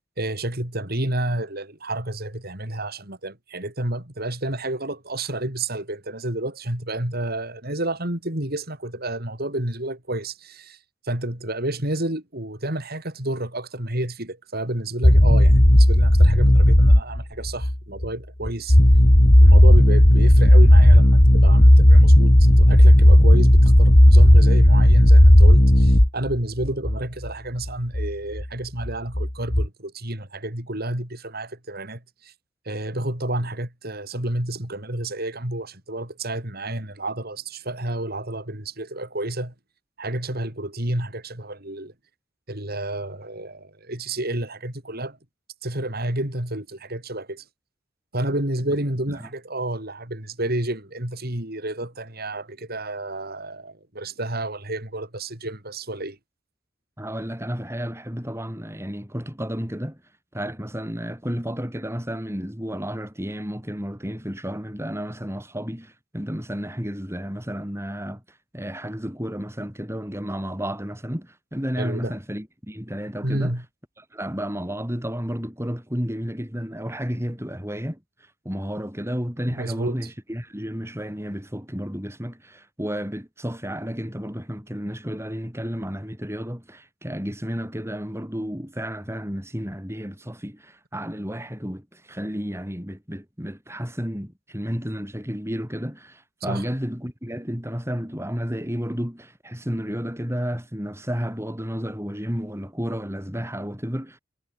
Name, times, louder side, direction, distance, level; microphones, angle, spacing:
voice 1, 0.2-10.8 11.0-18.8 19.4-32.3 32.6-39.5 40.0-41.9 42.5-45.2 45.6-47.4 48.1-56.2 71.8-72.1 73.2-73.6 79.5-80.0 96.5-96.6, right 1 dB, 50° right, 5.2 m, -30 dB
sound 1, 15.0-17.7 18.0-18.1 18.4-26.4 26.6-27.0 27.3-27.4 27.7-27.8 27.9-28.1 28.4-28.5 28.8-29.7, left 1 dB, 40° left, 2.4 m, -13 dB
voice 2, 57.0-60.0 60.3-73.5 74.0-104.2, equal, 15° right, 7.3 m, -32 dB
head